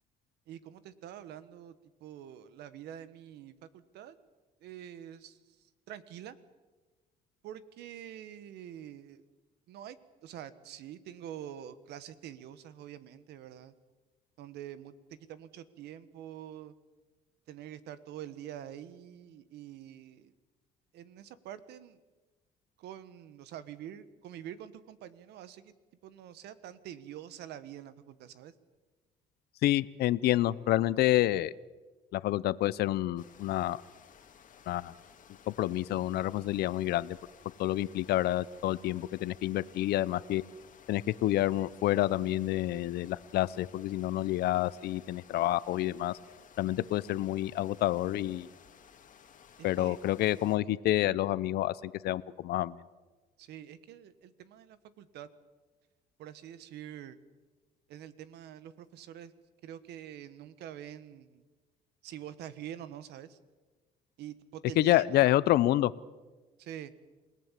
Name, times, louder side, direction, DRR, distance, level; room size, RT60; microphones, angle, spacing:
voice 1, 0.5-1.7 2.0-4.2 4.6-6.4 7.4-9.2 9.7-10.0 10.2-13.7 14.4-16.7 17.5-20.3 20.9-22.0 22.8-25.7 26.0-28.5 49.6-50.0 53.4-55.3 56.2-57.2 57.9-59.3 59.6-61.4 62.0-63.4 64.2-65.4 66.6-66.9, right 10 dB, 80° right, 13 dB, 1.4 m, -46 dB
voice 2, 29.6-31.5 32.1-33.8 34.7-34.9 35.5-37.2 37.6-40.4 40.9-46.2 46.6-48.5 49.6-52.8 64.8-65.9, left 15 dB, 70° left, 18 dB, 0.7 m, -28 dB
sound 1, 33.2-50.6, left 8 dB, 50° left, 2.2 m, -57 dB
28.0 x 18.5 x 7.5 m, 1.3 s
cardioid pair, 110°, 17 cm